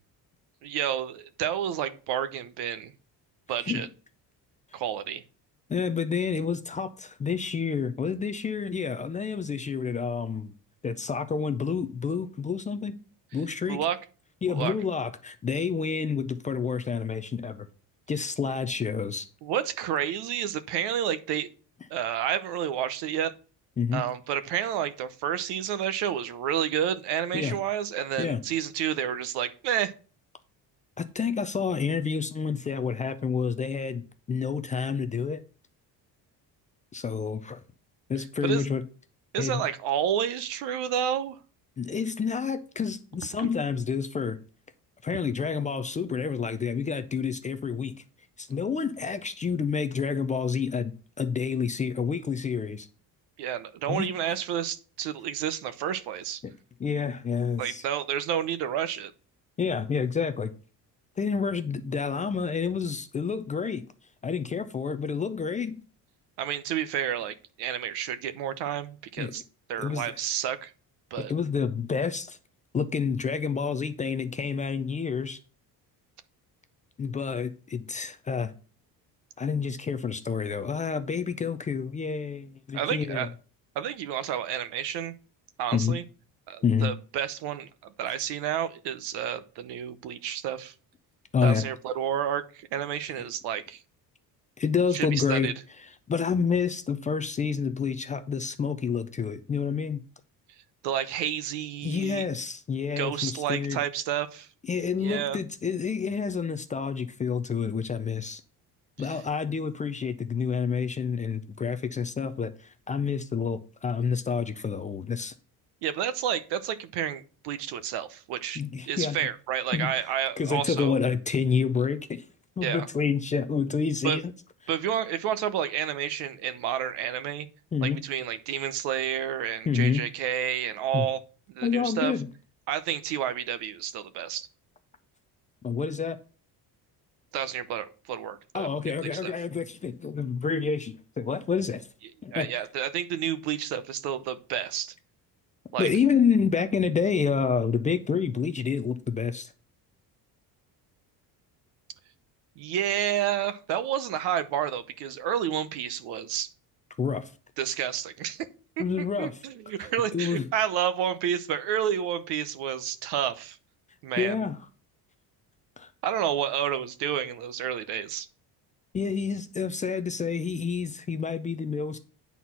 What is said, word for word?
Yo, that was like bargain bin budget quality. Yeah, but then it was topped this year. Was it this year? Yeah, I think it was this year with that um that soccer one, blue blue blue something, blue Blue streak. Lock? Yeah, Blue Blue Lock. Lock. They win with the for the worst animation ever. Just slideshows. What's crazy is apparently like they uh I haven't really watched it yet. Hmm. Um, but apparently like the first season of that show was really good animation Yeah, wise, and then yeah. season two they were just like, meh. I think I saw an interview. Someone said what happened was they had no time to do it. So that's But pretty much is what is that they. like always true though? It's not because sometimes this for apparently Dragon Ball Super, they was like that. We gotta do this every week. So no one asked you to make Dragon Ball Z a, a daily se a weekly series. Yeah, no, no one even asked for this to exist in the first place. Yeah, Like, yes. no, there's no need to rush it. Yeah, yeah, exactly. They didn't rush D- Dalama and it was it looked great. I didn't care for it, but it looked great. I mean, to be fair, like animators should get more time It, because it their was lives suck. it But was the best looking Dragon Ball Z thing that came out in years. But it uh I didn't just care for the story though. Ah, baby Goku, yay, the I think I, kid. I think even also about animation, Hmm. honestly, uh, the Hmm. best one that I see now is uh, the new Bleach stuff. Oh Thousand yeah, Year Blood War arc animation is like it does should look be great, studied. but I missed the first season of Bleach, how, the smoky look to it. You know what I mean? The like hazy Yes, yes, ghost-like mysterious. type stuff. It, it looked Yeah. it's, it it has a nostalgic feel to it, which I miss. But I, I do appreciate the new animation and graphics and stuff, but I miss the little. I'm nostalgic for the oldness. Yeah, but that's like that's like comparing Bleach to itself, which is Yeah, fair, right? Like I I because they took a what also a ten year break yeah. between show, between But seasons. but if you want if you want to talk about like animation in modern anime, like Hmm. between like Demon Slayer and Hmm. J J K and all the That's new all stuff, good. I think T Y B W is still the best. But what is that? Thousand Year Blood Blood Work, the Oh, new okay, okay, Bleach okay. stuff. okay. The abbreviation. What? What is that? Yeah, yeah, I think the new Bleach stuff is still the best. But Like even back in the day, uh, the big three, Bleach did look the best. yeah, that wasn't a high bar though because early One Piece was Rough. disgusting. It was rough. Really, It was, I love One Piece, but early One Piece was tough, man. yeah, I don't know what Oda was doing in those early days. yeah. He's uh, sad to say he he's he might be the most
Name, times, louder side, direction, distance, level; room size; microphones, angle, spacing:
voice 1, 0.6-2.9 3.5-3.9 4.7-5.2 13.7-14.0 14.5-14.7 19.4-21.5 21.9-23.3 23.9-29.9 38.4-38.6 39.3-41.4 53.4-56.4 57.6-59.1 66.4-69.4 69.7-70.7 71.1-71.3 82.7-83.3 83.7-85.1 85.6-86.0 86.5-90.7 91.4-93.8 94.9-95.5 100.8-102.2 103.0-104.5 105.0-105.4 115.8-118.6 118.9-121.0 122.6-122.9 124.0-124.2 124.7-127.5 127.8-131.2 131.6-132.1 132.7-134.5 137.3-138.7 139.1-139.3 142.3-144.9 145.7-145.9 152.6-156.5 157.6-158.5 158.8-163.6 164.0-164.4 166.0-168.3, right 9 dB, 85° right, 0.9 m, -30 dB
voice 2, 5.7-10.5 10.8-13.0 13.3-13.8 14.4-17.7 18.1-19.3 23.8-24.0 27.3-27.5 28.2-28.4 31.0-35.4 36.9-37.6 38.1-38.8 39.4-39.6 41.8-44.4 45.0-47.9 48.4-50.9 51.2-52.9 53.9-54.1 56.4-56.5 56.8-57.8 59.6-60.5 61.2-63.8 64.2-65.8 69.2-69.3 69.8-70.2 71.3-72.4 72.7-75.4 77.0-78.5 79.4-83.3 85.7-85.9 86.6-86.9 91.3-91.6 94.6-95.5 96.1-100.0 101.8-103.8 104.7-108.4 109.0-115.3 118.6-119.2 119.7-120.0 120.4-122.2 122.6-124.3 127.7-128.0 129.7-130.0 130.9-131.1 131.6-132.3 135.6-136.2 138.5-141.9 142.2-142.5 145.8-149.5 157.0-157.3 158.8-159.4 159.8-160.5 164.2-164.6 165.8-165.9 168.9-172.0, left 6 dB, 20° left, 0.3 m, -28 dB
9.3 x 4.2 x 5.7 m
cardioid pair, 165°, 40 cm